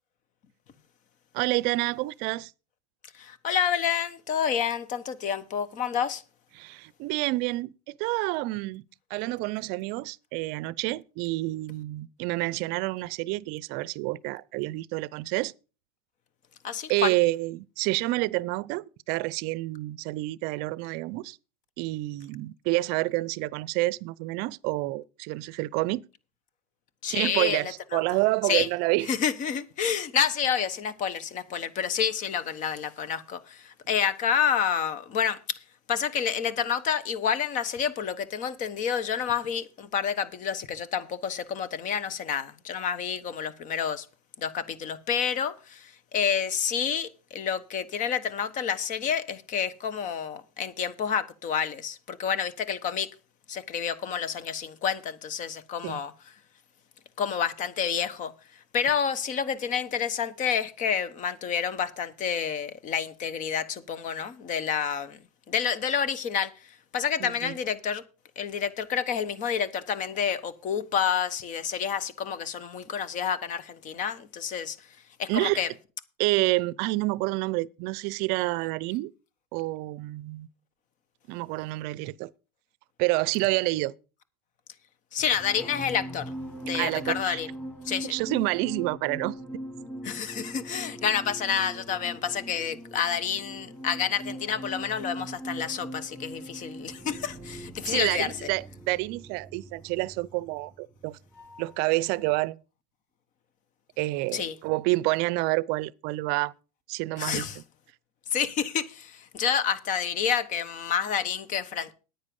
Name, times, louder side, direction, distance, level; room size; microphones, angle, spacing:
voice 1, 1.3-2.5 6.6-7.7 8.0-8.8 9.1-15.5 16.9-21.4 21.8-26.0 27.1-29.1 55.8-56.0 67.2-67.5 75.3-75.6 76.2-79.1 79.5-80.5 81.3-82.3 83.0-83.9 86.7-87.4 88.1-89.4 97.9-101.2 101.6-102.6 104.0-106.5 106.9-107.5, right 21 dB, 55° right, 0.6 m, -28 dB
voice 2, 3.1-6.2 16.6-17.1 27.0-28.0 28.5-28.7 29.1-35.4 35.9-44.1 44.4-53.1 53.5-56.1 57.2-58.3 58.7-65.2 65.5-66.5 66.9-68.0 68.4-74.8 75.2-75.7 85.1-86.3 86.6-87.5 87.8-88.1 90.0-98.5 104.3-104.5 107.2-107.6 108.3-111.9, left 7 dB, 40° left, 1.2 m, -29 dB
sound 1, 85.2-101.8 102.1-102.4, right 1 dB, 10° left, 4.4 m, -41 dB
9.8 x 9.1 x 5.3 m
supercardioid pair, 115°, 20 cm